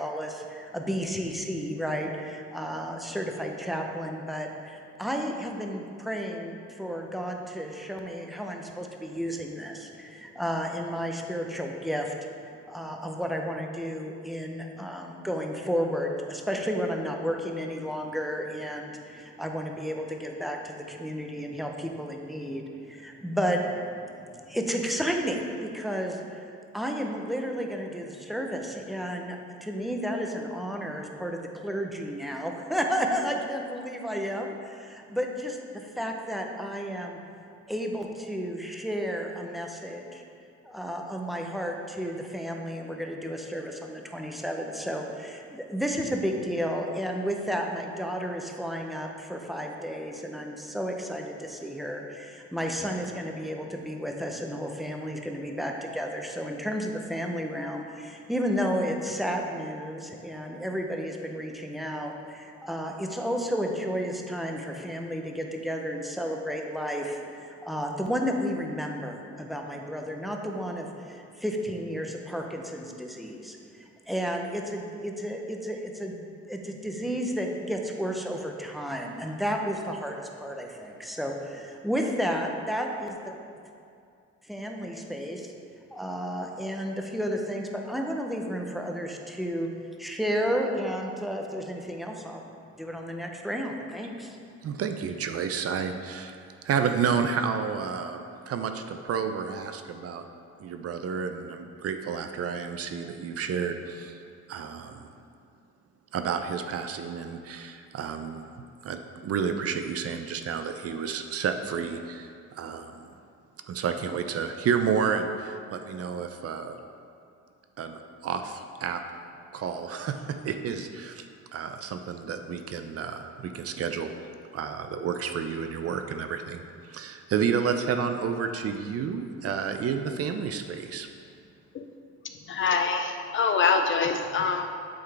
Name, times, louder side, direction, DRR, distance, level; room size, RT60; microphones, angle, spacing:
voice 1, 0.0-12.1 12.7-26.4 26.7-37.2 37.7-40.2 40.6-76.2 76.5-83.3 84.5-85.5 85.9-89.7 90.0-92.5 92.8-94.4, equal, ahead, 1 dB, 0.6 m, -32 dB
voice 2, 94.6-100.2 100.6-104.2 104.5-105.1 106.1-108.4 108.8-112.9 113.7-116.8 117.8-119.0 119.5-121.3 121.5-124.1 124.5-126.6 126.9-131.1, right 6 dB, 55° right, 7 dB, 0.4 m, -30 dB
voice 3, 132.5-134.7, left 5 dB, 40° left, 6 dB, 0.4 m, -24 dB
8.5 x 3.8 x 3.4 m, 2.5 s
cardioid pair, 90°, 30 cm